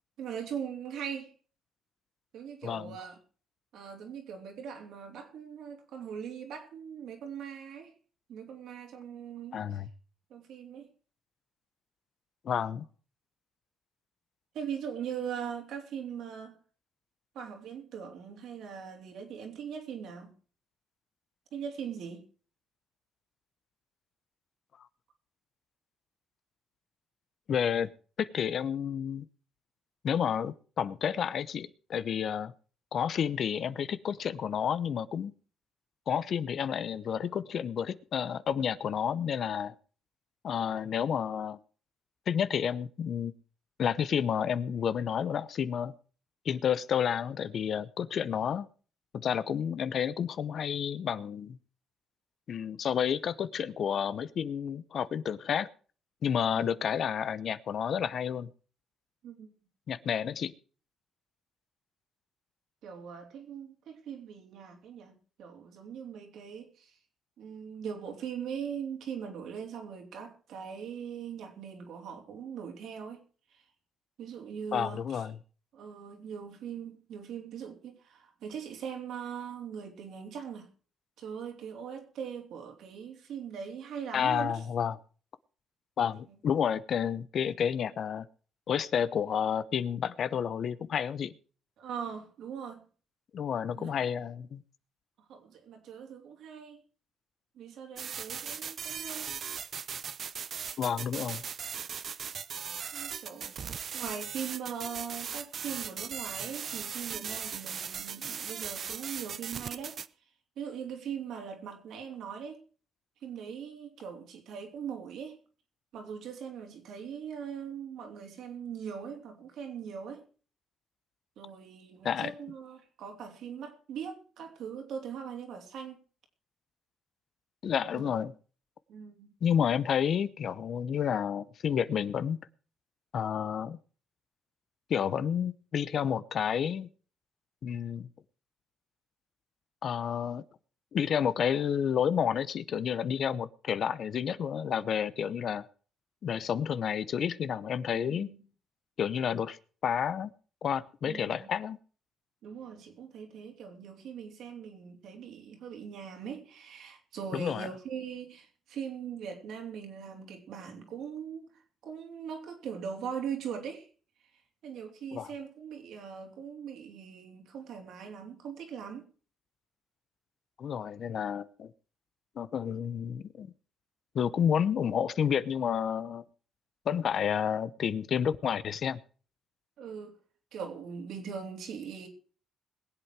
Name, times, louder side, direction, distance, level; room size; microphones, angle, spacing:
voice 1, 0.2-1.3 2.3-3.2 3.7-7.9 8.3-9.8 10.3-10.9 14.5-16.6 17.3-20.3 21.5-22.3 56.6-56.7 59.2-59.5 62.8-67.0 67.4-73.2 73.5-73.6 74.2-75.2 75.7-80.7 81.2-84.6 91.8-92.8 93.7-94.0 95.3-96.8 97.5-99.3 102.9-103.5 103.9-110.0 110.6-112.6 113.2-115.4 115.9-120.2 121.4-126.0 128.0-128.3 128.9-129.3 147.9-148.4 151.0-151.5 152.4-161.5 161.8-163.9 164.6-169.1 179.8-180.2 180.5-182.1, right 7 dB, 80° right, 3.4 m, -41 dB
voice 2, 2.6-3.0 9.5-9.9 12.4-12.8 27.5-27.9 28.2-29.3 30.0-32.5 32.9-35.3 36.1-39.7 40.4-41.6 42.3-43.3 43.8-45.9 46.4-48.7 49.1-51.6 52.5-55.7 56.2-58.5 59.9-60.5 74.7-75.3 84.1-85.0 86.0-88.3 88.7-91.3 93.3-94.6 100.8-101.4 122.0-122.3 127.6-128.3 129.4-132.4 133.1-133.8 134.9-136.9 137.6-138.1 139.8-140.4 140.9-145.7 146.2-148.3 149.0-149.6 149.8-150.3 150.6-151.8 157.3-157.7 165.1-165.3 170.6-171.7 172.4-173.5 174.1-176.2 176.9-179.0, left 8 dB, 60° left, 0.8 m, -30 dB
sound 1, 98.0-110.1, right 7 dB, 55° right, 0.8 m, -38 dB
21.5 x 8.1 x 4.8 m
cardioid pair, 90°, 0 cm